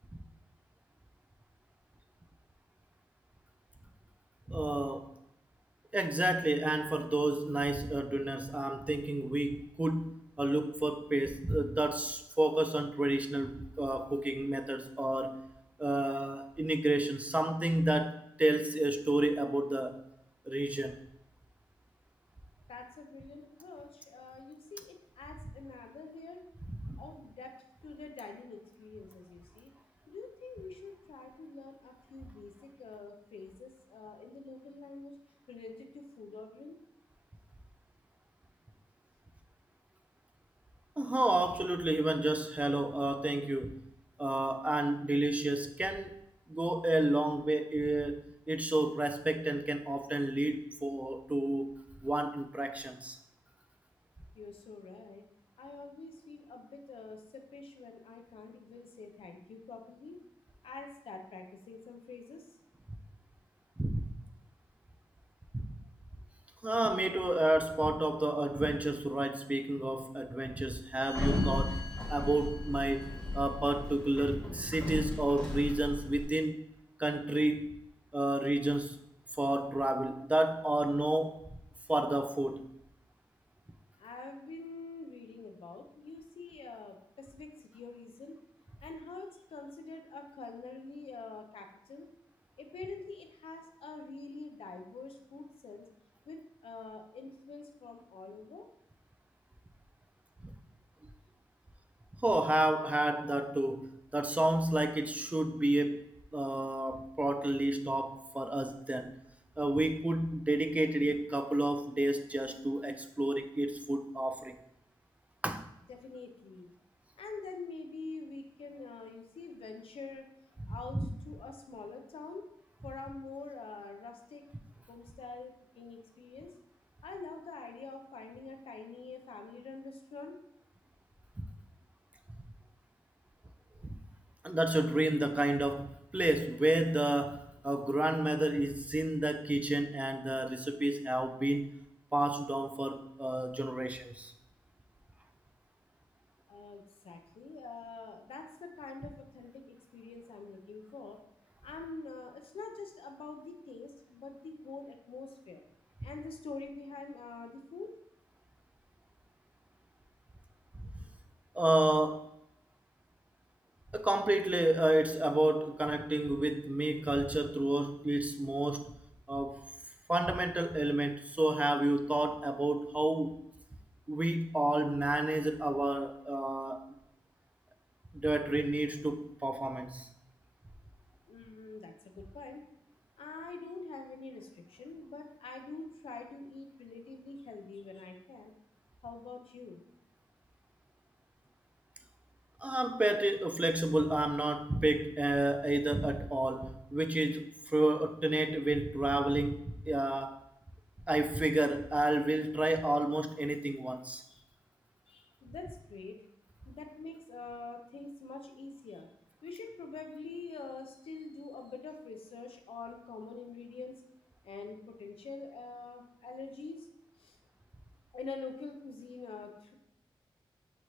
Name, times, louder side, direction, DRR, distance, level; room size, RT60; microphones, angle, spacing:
voice 1, 4.5-5.1 5.9-15.4 15.8-20.0 20.5-21.0 26.8-27.0 41.0-43.8 44.2-46.1 46.5-53.2 63.8-64.0 65.5-65.7 66.6-71.8 72.1-76.6 77.0-77.7 78.1-79.0 79.4-81.4 81.9-82.7 100.4-100.5 102.2-106.0 106.3-109.1 109.6-114.6 115.4-115.7 120.9-121.1 133.8-134.0 134.4-141.7 142.1-144.3 160.9-161.0 161.5-162.3 163.9-169.0 169.3-169.6 170.1-173.3 174.1-176.9 178.1-180.1 192.6-200.4 201.1-204.2, right 1 dB, 15° right, 7 dB, 0.3 m, -31 dB
voice 2, 22.7-26.4 27.0-27.5 27.8-29.7 30.1-35.1 35.5-36.8 54.3-55.2 55.6-60.2 60.6-62.5 84.0-88.4 88.8-92.1 92.6-95.9 96.3-98.7 115.9-116.7 117.2-120.3 120.7-122.4 122.8-124.4 124.9-126.5 127.0-130.4 146.5-151.2 151.6-155.6 156.0-157.9 181.3-182.6 183.2-188.5 189.0-189.8 204.3-204.4 205.1-206.2 206.7-209.1 209.4-214.0 214.4-216.9 217.2-217.4 218.1-219.7, left 3 dB, 90° left, 5 dB, 0.6 m, -46 dB
Sliding door, 71.0-76.2, left 1 dB, 15° left, 1.3 m, -35 dB
6.1 x 3.0 x 2.7 m, 0.80 s
wide cardioid pair, 145°, 9 cm